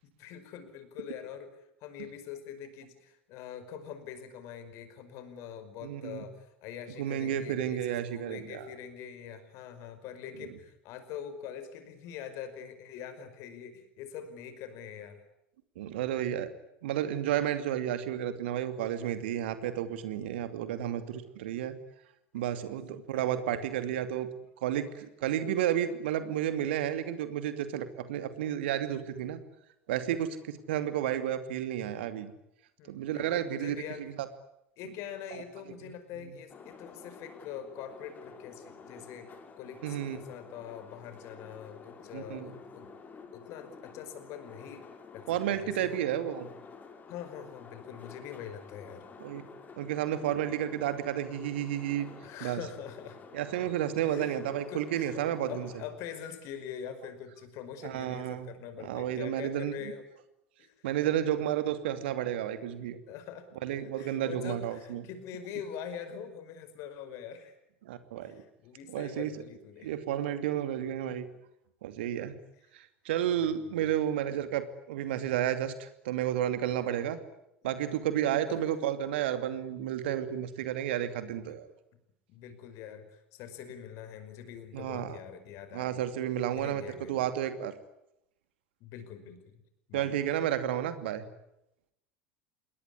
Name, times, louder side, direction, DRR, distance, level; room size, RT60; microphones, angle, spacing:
voice 1, 0.0-15.2 22.3-22.4 22.9-24.1 32.8-34.1 34.8-42.9 43.3-46.1 47.1-49.1 52.2-53.2 54.1-60.0 60.6-60.9 63.1-63.5 63.8-67.6 68.2-69.9 71.3-71.4 73.4-73.9 76.9-77.2 78.1-78.7 81.4-81.6 82.3-86.0 86.5-87.3 88.8-89.6 89.9-90.1, left 8 dB, 50° left, 10 dB, 5.3 m, -44 dB
voice 2, 5.8-6.2 7.0-8.7 15.8-16.5 16.8-21.7 22.3-24.3 24.6-29.4 29.9-32.3 32.9-34.1 39.8-40.2 42.1-42.5 45.3-46.5 49.2-49.4 49.8-52.1 52.4-52.6 53.3-55.7 57.8-58.5 58.8-59.8 60.8-63.0 63.6-65.0 67.8-68.4 68.9-69.3 69.8-71.3 71.8-72.3 72.7-77.2 77.6-81.7 84.7-85.2 85.7-86.8 87.1-87.7 89.9-91.3, right 11 dB, 60° right, 10 dB, 2.6 m, -31 dB
London Tube, 36.5-55.9, left 5 dB, 25° left, 4.8 m, -50 dB
28.0 x 21.5 x 9.8 m, 0.83 s
figure-of-eight pair, 75°, 7 cm